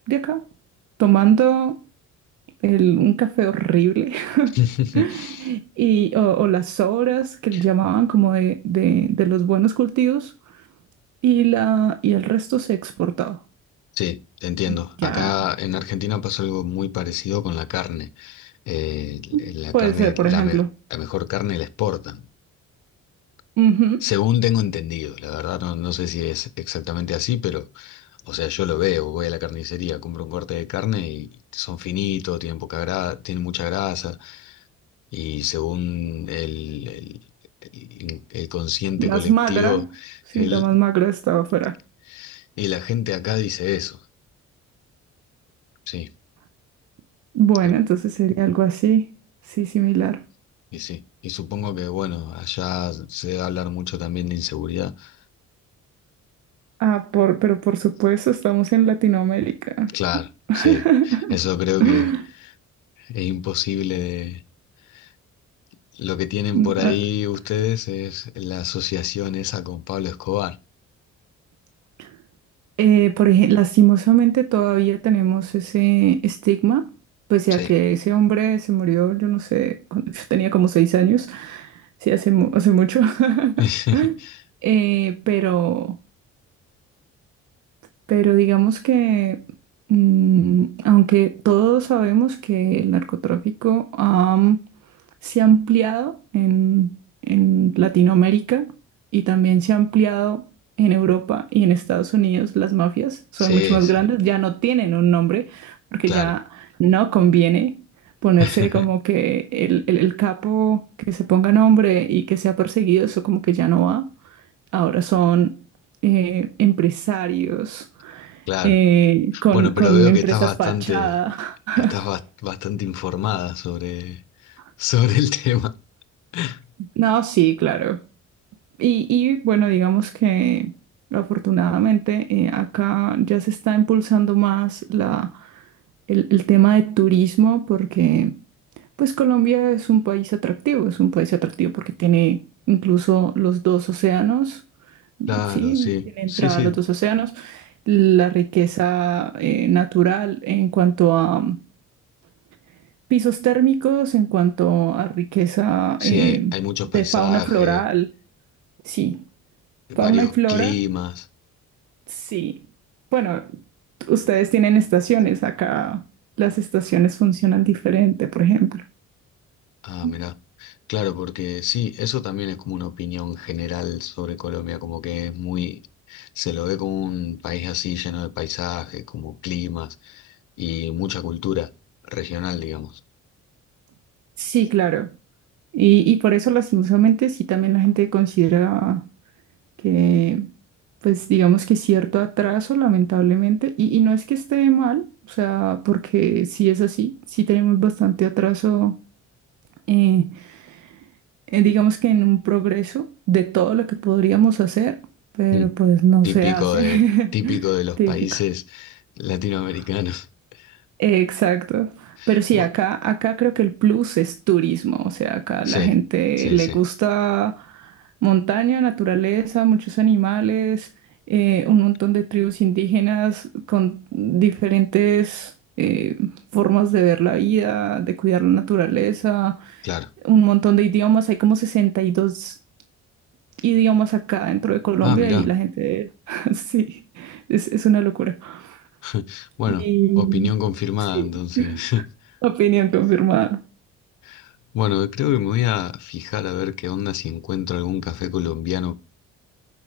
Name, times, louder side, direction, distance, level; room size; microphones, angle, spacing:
voice 1, 0.1-0.4 1.0-1.8 2.6-4.6 4.9-10.6 11.2-13.4 14.7-15.3 19.3-19.4 19.7-20.7 23.6-24.1 39.0-39.8 40.3-41.7 47.3-49.1 49.4-50.2 56.8-59.9 60.5-61.4 61.8-62.2 66.5-67.0 72.0-72.1 72.8-76.9 77.3-83.6 83.9-84.1 84.6-86.0 88.1-89.4 89.9-94.7 95.2-96.9 97.2-98.7 99.1-100.5 100.8-106.4 106.8-107.8 108.2-114.4 114.7-115.6 116.0-122.1 127.0-128.0 128.8-130.7 131.1-135.6 136.1-138.4 139.0-142.4 142.7-144.6 145.2-145.3 145.5-145.9 146.2-151.6 153.1-156.5 156.9-158.1 158.8-159.2 160.0-160.7 162.1-162.5 163.1-163.5 164.0-166.0 166.4-168.8 170.0-170.2 184.4-185.1 185.7-189.1 189.8-190.5 191.0-198.9 199.9-200.9 201.5-205.0 205.3-207.6 208.0-208.4 211.0-217.9 218.2-220.9 221.3-225.5 225.8-229.9 230.2-232.6 233.6-238.8 239.8-240.5 241.1-241.3 241.6-241.8 242.4-243.6, right 11 dB, 75° right, 0.6 m, -19 dB
voice 2, 4.5-5.5 7.5-7.6 13.9-20.6 20.9-22.2 24.0-34.6 35.1-37.2 37.7-40.7 42.1-44.0 45.9-46.1 47.6-47.7 50.7-55.2 59.9-62.1 63.0-64.4 64.9-65.1 65.9-70.6 77.5-77.7 83.6-84.4 103.4-103.9 106.1-106.3 108.4-108.9 118.5-118.8 119.3-121.2 121.8-125.7 126.3-126.6 145.3-146.8 156.0-157.8 159.9-161.3 169.8-175.8 176.1-181.7 182.1-183.0 205.5-205.8 206.2-207.0 207.3-210.3 210.5-210.8 212.2-212.7 215.6-215.9 216.4-216.8 229.8-230.1 235.0-235.5 239.0-239.9 240.2-242.0 244.2-248.9, left 13 dB, 80° left, 0.6 m, -26 dB
11.5 x 4.7 x 3.2 m
cardioid pair, 90°, 30 cm